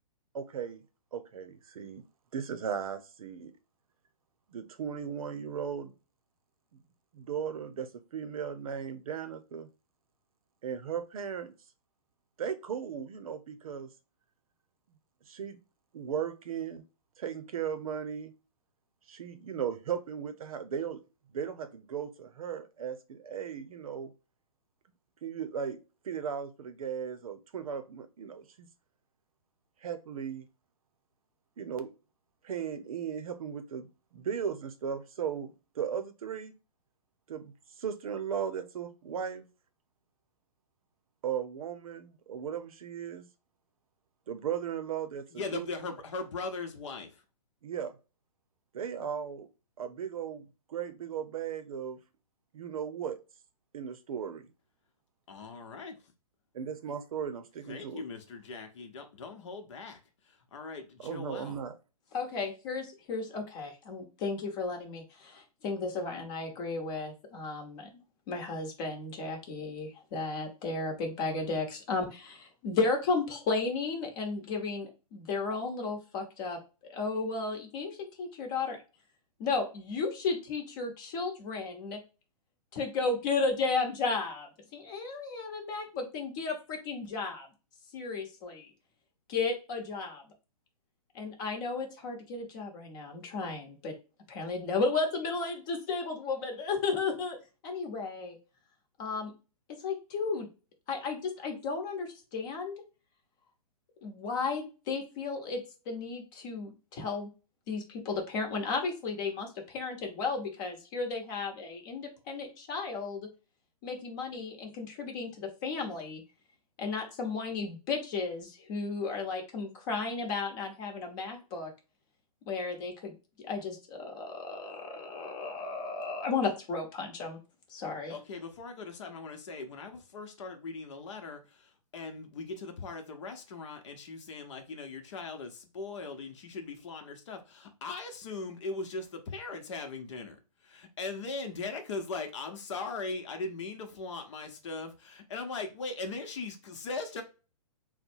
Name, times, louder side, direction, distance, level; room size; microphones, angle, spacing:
voice 1, 0.3-0.8 1.1-2.0 2.3-3.5 4.5-5.9 6.7-6.8 7.1-9.7 10.6-11.5 12.4-13.9 15.3-15.6 15.9-16.8 17.2-18.3 19.1-21.0 21.3-24.1 25.2-25.8 26.0-28.7 29.8-30.5 31.6-31.9 32.4-36.5 37.3-39.4 41.2-43.2 44.3-45.2 45.5-45.7 47.6-48.0 48.7-49.5 49.8-52.0 52.5-53.2 53.7-54.5 56.5-58.0 61.0-61.8, right 8 dB, 65° right, 0.7 m, -36 dB
voice 2, 45.3-47.2 55.3-56.0 57.7-60.0 60.3-61.6 128.1-140.4 140.6-147.2, left 3 dB, 50° left, 1.0 m, -39 dB
voice 3, 62.1-67.9 68.3-76.6 76.9-78.8 79.4-82.0 82.7-87.5 87.9-88.7 89.3-90.2 91.1-93.9 94.3-97.4 97.6-98.4 99.0-99.3 99.7-100.5 100.9-102.7 104.0-107.3 107.7-113.3 113.8-116.2 116.8-121.7 122.5-123.1 123.4-127.4 127.7-128.1, left 4 dB, 30° left, 1.1 m, -34 dB
4.0 x 2.2 x 4.4 m
hypercardioid pair, 160°, 19 cm